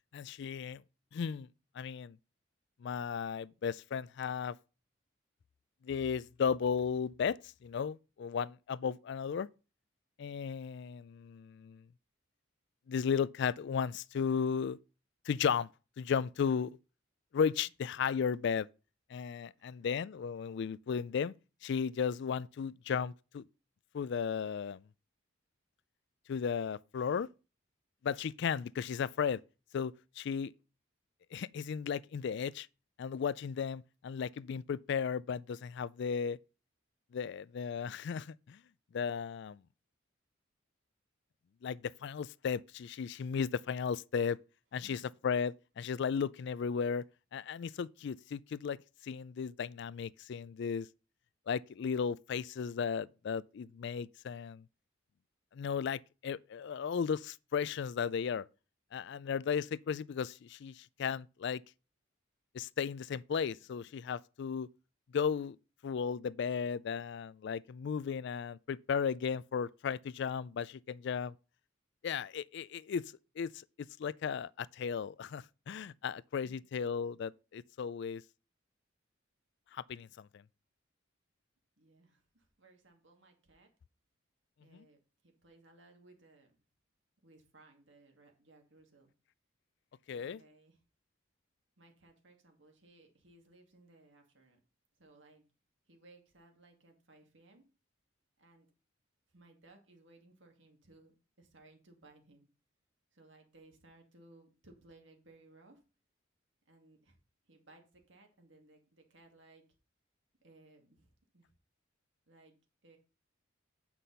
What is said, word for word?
and she I mean, my best friend have these double beds, you know, one above another, and this little cat wants to to jump to jump to reach the higher bed, uh, and then when when we put in them, she just want to jump to through the to the floor, but she can't because she's afraid. So she is in like in the edge and watching them and like being prepared, but doesn't have the the the the um, like the final step. She, she she missed the final step and she's afraid and she's like looking everywhere, and, and it's so cute, so cute, like seeing this dynamic, seeing this like little faces that that it makes, and you know, like e- e- all the expressions that they are. A- and they're like so crazy because she, she she can't like stay in the same place, so she has to go through all the bed and like moving and prepare again for try to jump, but she can jump. Yeah, it, it, it's it's it's like a, a tale, a crazy tale that it's always happening something. Yeah. For example, my cat, Hmm. uh, he plays a lot with the with Frank, the Ra- Jack Russell. Okay. Okay. My cat, for example, she he sleeps in the afternoon. So like he wakes up like at five a m and my dog is waiting for him to starting to bite him. So like they start to to play like very rough, and he bites the cat, and then the the cat like uh, like uh,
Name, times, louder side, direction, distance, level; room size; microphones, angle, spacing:
voice 1, 0.1-0.8 1.1-1.5 1.7-2.2 2.8-4.6 5.8-9.5 10.2-11.8 12.9-14.8 15.3-15.7 16.0-16.8 17.3-18.7 19.1-21.3 21.6-23.4 23.9-24.8 26.3-27.3 28.0-29.4 29.7-30.5 31.3-32.7 33.0-36.4 37.1-38.6 38.9-39.6 41.6-44.4 44.7-47.1 47.3-48.8 49.0-50.9 51.5-54.6 55.5-58.5 58.9-61.6 62.5-64.7 65.1-65.6 65.8-71.3 72.0-78.2 79.7-80.3 90.1-90.4, left 6 dB, 60° left, 0.3 m, -35 dB
voice 2, 19.5-19.9 44.8-44.9 76.4-76.5 81.8-83.7 84.6-86.6 87.2-89.1 90.2-90.8 91.8-94.6 95.0-95.4 95.9-97.7 98.4-98.7 99.3-102.5 103.1-105.8 106.6-107.2 107.5-109.6 110.4-111.5 112.3-112.5 112.8-113.0, right 2 dB, 65° right, 2.4 m, -62 dB
8.3 x 5.9 x 5.4 m
head